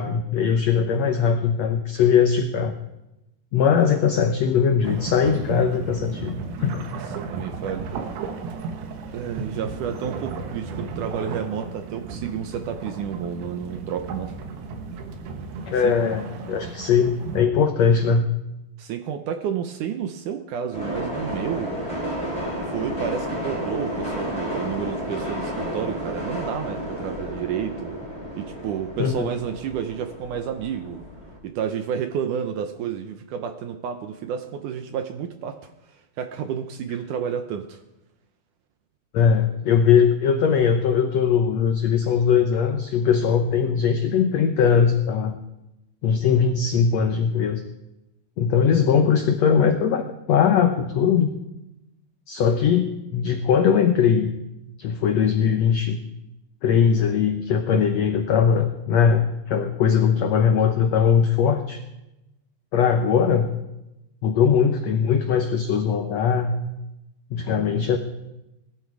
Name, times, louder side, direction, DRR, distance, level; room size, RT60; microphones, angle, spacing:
voice 1, 0.0-2.7 3.5-6.9 15.6-18.3 29.0-29.3 39.1-45.4 46.0-47.6 48.4-51.3 52.3-54.3 54.8-56.0 56.6-61.8 62.7-63.5 64.2-66.5 67.3-68.0, left 7 dB, 90° left, 6 dB, 1.5 m, -20 dB
sound 1, 4.8-17.4, right 4 dB, 90° right, 3.4 m, -34 dB
voice 2, 7.2-7.9 9.1-14.4 15.8-15.9 18.8-21.8 22.7-28.0 28.4-31.1 31.4-35.6 36.2-37.8, right 8 dB, 75° right, 8 dB, 2.0 m, -30 dB
sound 2, 20.7-31.4, equal, 5° right, 4.6 m, -31 dB
21.5 x 12.5 x 4.8 m, 0.93 s
omnidirectional pair, 4.4 m